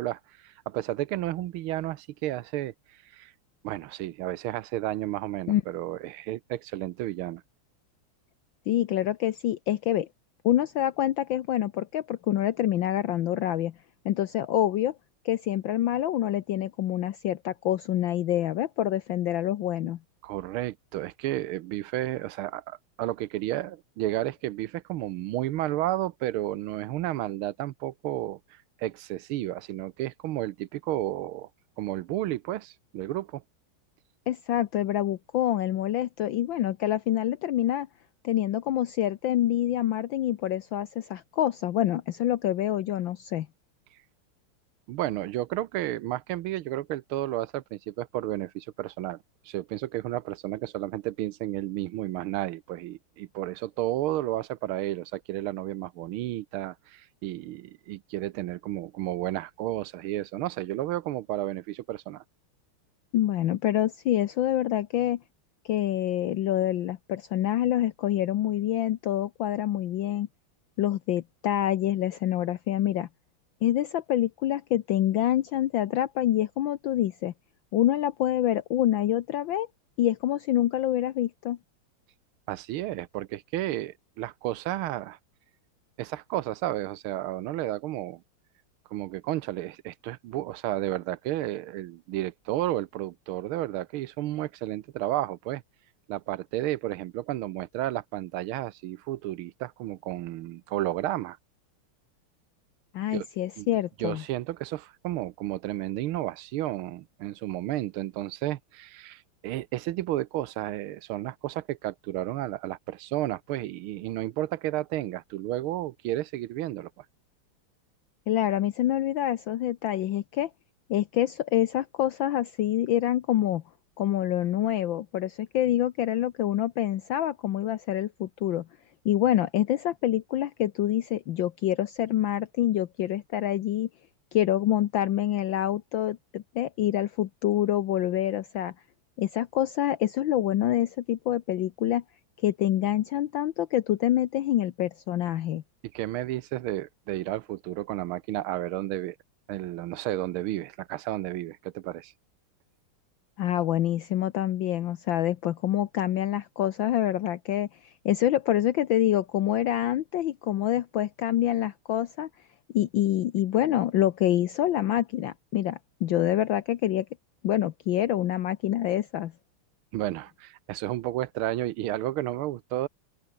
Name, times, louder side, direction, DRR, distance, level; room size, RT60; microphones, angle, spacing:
voice 1, 0.0-2.7 3.1-3.3 3.6-7.4 20.2-31.5 31.8-33.4 44.9-49.2 49.4-62.2 82.5-85.2 86.0-88.2 88.9-95.6 96.1-101.4 103.1-103.3 103.6-103.7 104.0-117.0 145.9-149.1 149.5-152.1 169.9-172.9, right 15 dB, 75° right, 1.5 m, -32 dB
voice 2, 8.7-10.1 10.4-13.7 14.0-15.0 15.2-20.0 34.3-37.9 38.2-43.5 63.1-65.2 65.7-70.3 70.8-73.1 73.6-77.3 77.7-79.7 80.0-81.6 102.9-104.2 118.3-120.5 120.9-123.6 124.0-128.7 129.0-133.9 134.3-138.7 139.2-142.0 142.4-145.6 153.4-157.7 158.0-162.3 162.7-167.0 167.4-169.3, left 12 dB, 65° left, 1.5 m, -26 dB
open air
omnidirectional pair, 2.4 m